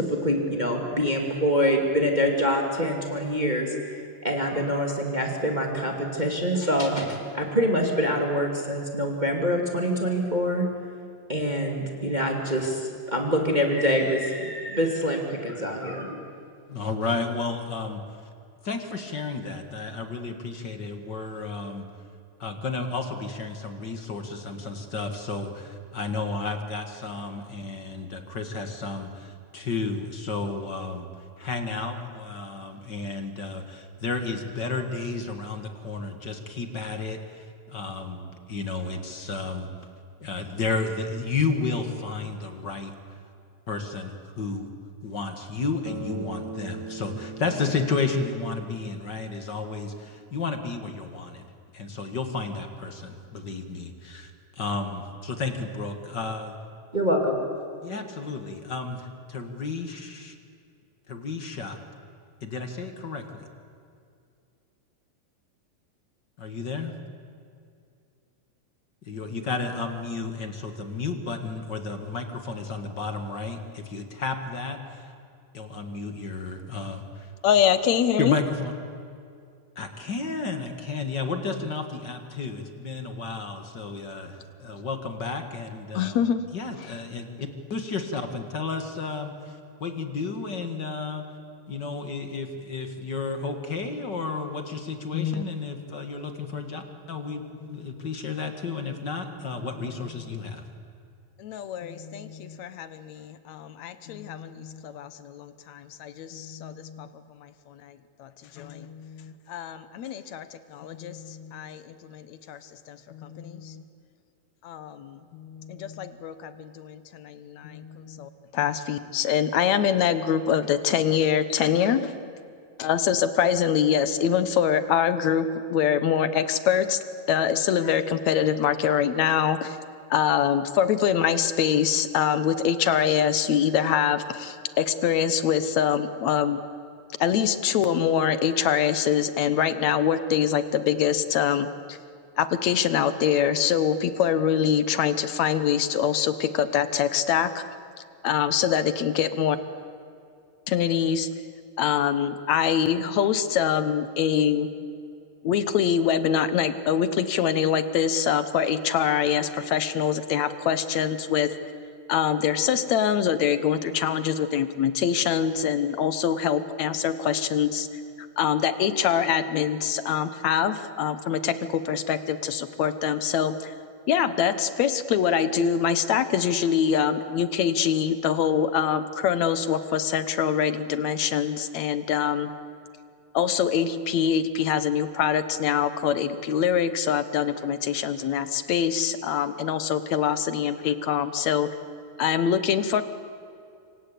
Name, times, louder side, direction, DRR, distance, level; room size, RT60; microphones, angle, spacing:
voice 1, 0.0-10.7 11.3-16.3 56.9-57.6, equal, 15° right, 2 dB, 2.3 m, -25 dB
voice 2, 16.7-18.0 18.6-21.9 22.4-31.1 31.4-39.7 40.2-43.2 43.7-44.7 45.0-54.3 54.6-56.6 57.8-60.3 61.1-61.8 62.4-63.5 66.4-67.0 69.0-75.1 75.5-77.3 78.2-78.7 79.8-86.2 86.5-91.3 91.7-97.4 97.7-100.6, left 4 dB, 40° left, 7 dB, 1.9 m, -32 dB
Bass guitar, 45.8-49.8, right 4 dB, 30° right, 1.6 m, -40 dB
voice 3, 77.4-78.4 85.9-86.4 95.1-95.3 101.4-107.1 107.7-107.9 108.2-112.6 112.9-113.8 114.6-122.1 122.8-127.0 127.3-129.8 130.1-136.6 137.2-142.0 142.4-147.6 148.2-149.6 150.7-151.3 151.8-154.7 155.4-161.6 162.1-167.9 168.2-173.7 174.1-182.5 183.3-191.7 192.2-193.0, left 9 dB, 65° left, 12 dB, 2.2 m, -24 dB
26.5 x 26.0 x 8.4 m, 2.4 s
omnidirectional pair, 3.7 m